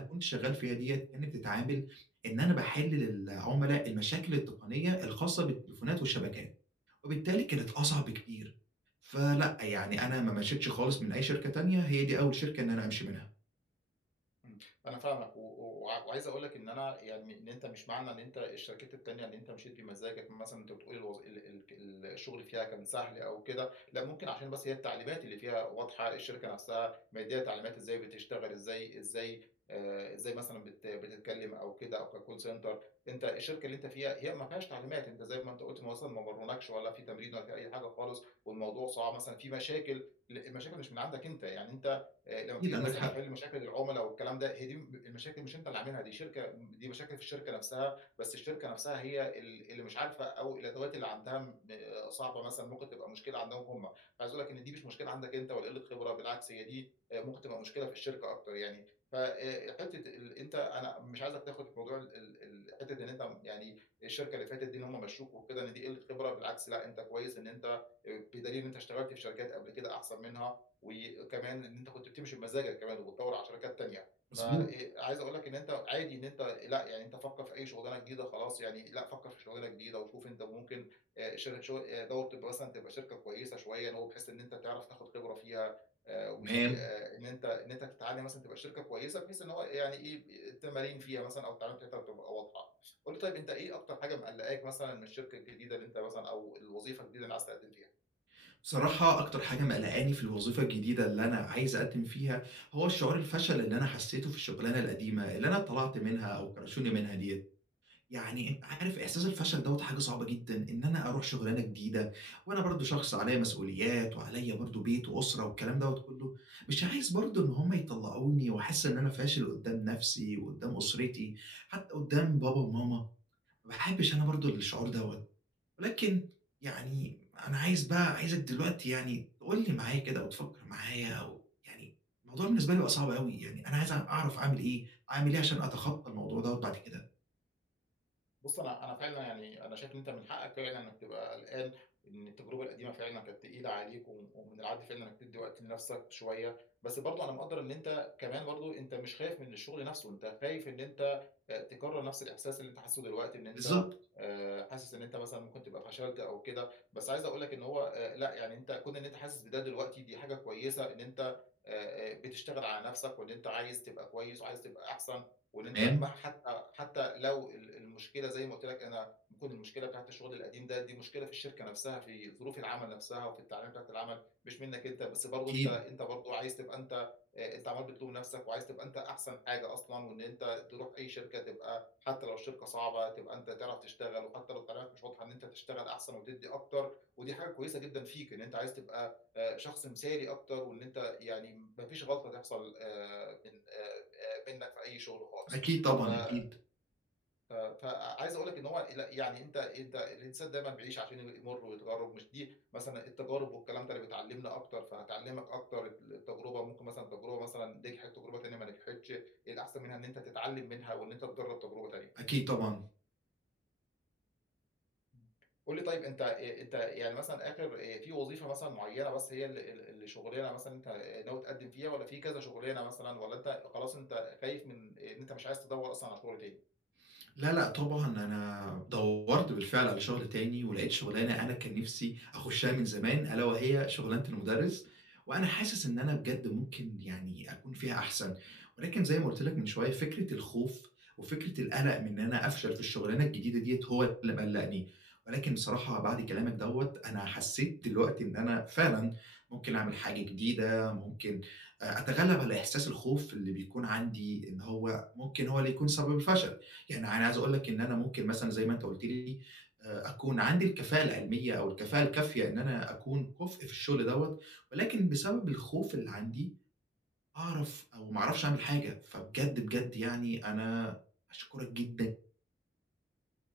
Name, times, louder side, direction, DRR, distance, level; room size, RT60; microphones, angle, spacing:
voice 1, 0.0-6.5 7.0-8.5 9.0-13.2 42.6-43.1 74.3-74.6 86.4-86.8 98.3-107.4 108.1-123.0 123.6-125.2 125.8-126.3 126.6-131.4 131.6-131.9 132.2-137.0 153.6-153.8 165.7-166.0 175.5-175.7 195.5-196.4 212.3-212.8 227.0-240.8 241.2-266.5 267.3-270.9 271.3-272.1, right 2 dB, 75° right, 2 dB, 0.8 m, -34 dB
voice 2, 14.4-18.8 19.0-29.4 29.7-32.8 33.1-40.0 40.3-42.0 42.3-56.8 57.1-58.8 59.1-63.7 64.0-67.8 68.0-70.5 70.8-74.0 74.4-80.8 81.2-85.7 86.0-97.9 138.4-146.5 146.8-151.2 151.5-153.8 154.2-161.3 161.6-165.2 165.5-169.1 169.4-174.2 174.4-177.1 177.3-186.9 187.2-189.1 189.3-195.6 196.0-196.4 197.5-202.5 202.7-209.2 209.4-212.1 215.1-215.3 215.7-226.6, left 1 dB, 40° left, 3 dB, 0.5 m, -42 dB
2.7 x 2.2 x 2.4 m, 0.37 s
head